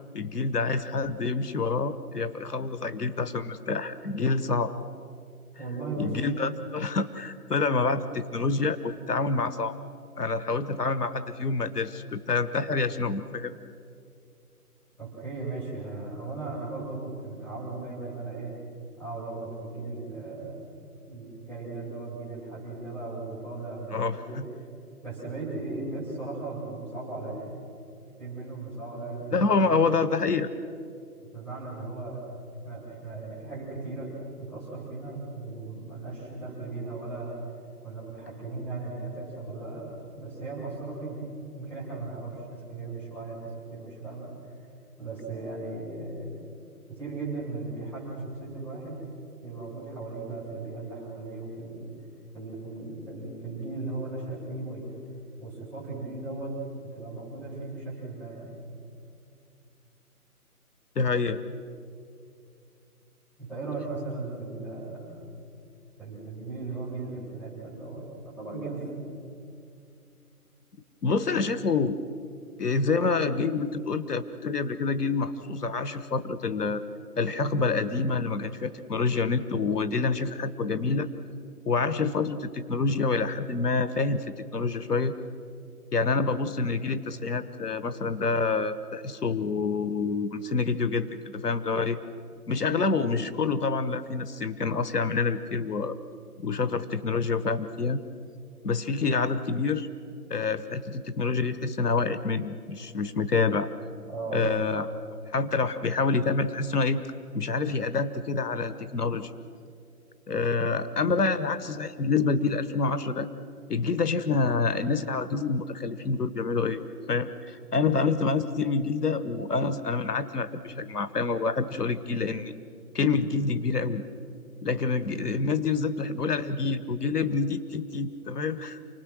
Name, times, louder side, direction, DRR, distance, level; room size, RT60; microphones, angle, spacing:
voice 1, 0.1-4.7 6.0-9.7 10.2-13.6 23.9-24.4 29.3-30.5 60.9-61.4 71.0-72.0 72.6-76.8 77.2-81.1 81.7-85.1 85.9-92.0 92.5-96.0 96.4-98.0 98.6-99.9 100.3-103.7 104.3-104.9 105.3-107.0 107.3-109.3 110.3-113.3 113.7-116.8 117.1-122.5 122.9-124.0 124.6-128.8, left 4 dB, 85° left, 12 dB, 1.3 m, -27 dB
voice 2, 5.6-6.2 15.0-18.5 19.0-24.5 25.0-27.6 28.2-29.6 31.3-32.2 32.6-37.3 37.8-44.3 45.0-46.4 46.9-49.0 49.4-51.9 52.3-54.9 55.4-56.5 56.9-58.6 63.5-65.4 66.0-69.0 104.1-104.6, right 3 dB, 5° left, -8 dB, 7.8 m, -37 dB
29.5 x 20.0 x 6.4 m, 2.5 s
figure-of-eight pair, 155°, 46 cm